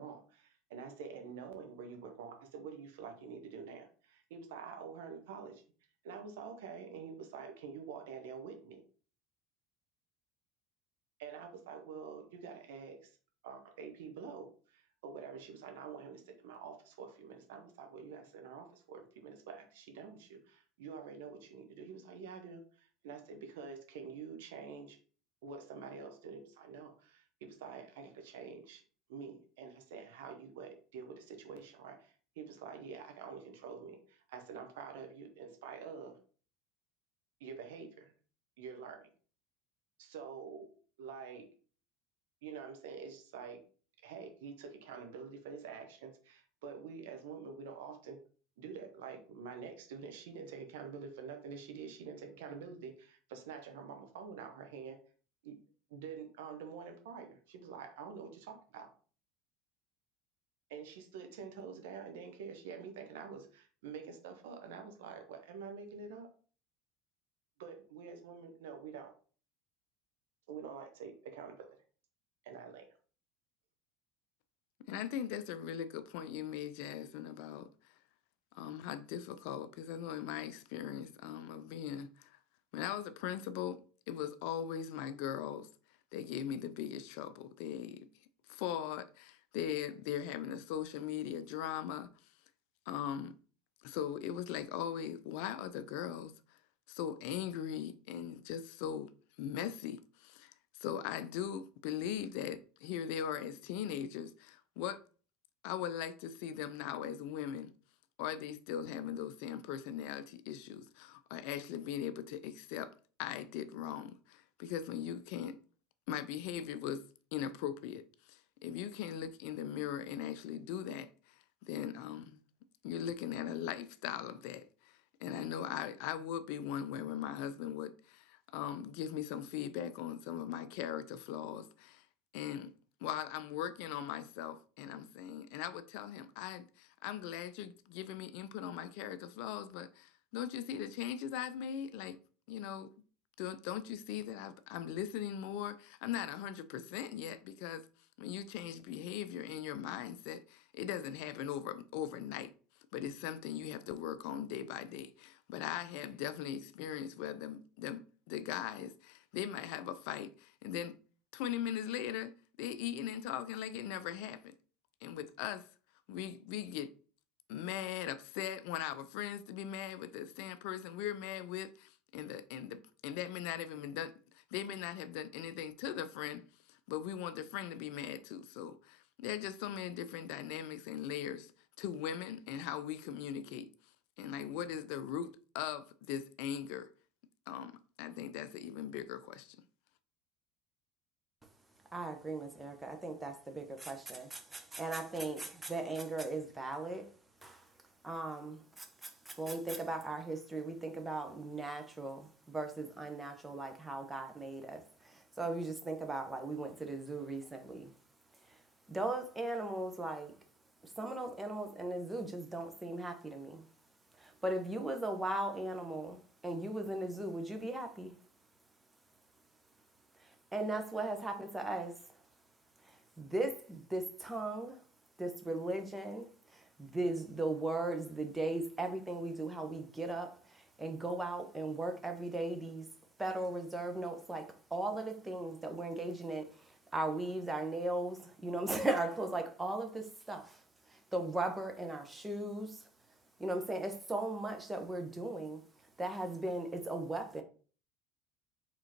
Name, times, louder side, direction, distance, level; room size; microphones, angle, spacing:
voice 1, 0.0-5.6 6.0-8.8 11.2-13.1 13.4-25.0 25.4-28.8 29.1-36.2 37.4-38.1 38.6-39.1 40.0-40.7 41.0-41.5 42.4-43.6 44.0-48.2 48.6-55.0 55.4-55.6 55.9-58.9 60.7-66.3 67.6-69.1 70.5-71.8 72.4-72.9, right 6 dB, 75° right, 0.9 m, -47 dB
voice 2, 74.9-77.7 78.5-82.4 82.7-85.7 86.1-88.0 88.5-92.1 92.9-93.3 93.8-96.6 96.9-99.1 99.4-105.0 105.6-107.7 108.2-112.9 113.2-115.6 116.1-117.0 117.3-122.4 122.8-132.0 132.3-132.7 133.0-142.2 142.5-142.9 143.4-147.8 148.2-152.5 152.9-161.0 161.3-164.5 165.0-165.7 166.1-166.9 167.5-181.5 181.8-183.7 184.2-186.9 187.5-189.6, left 10 dB, 65° left, 0.4 m, -40 dB
voice 3, 191.9-197.1 197.4-197.6 198.0-207.9 208.9-210.3 211.0-213.6 214.2-218.2 220.5-222.0 223.2-224.8 225.2-232.8 233.2-240.6 240.9-242.8 243.4-245.6 246.0-247.4, right 2 dB, 15° right, 1.0 m, -38 dB
4.8 x 3.7 x 2.9 m
hypercardioid pair, 70°, 0 cm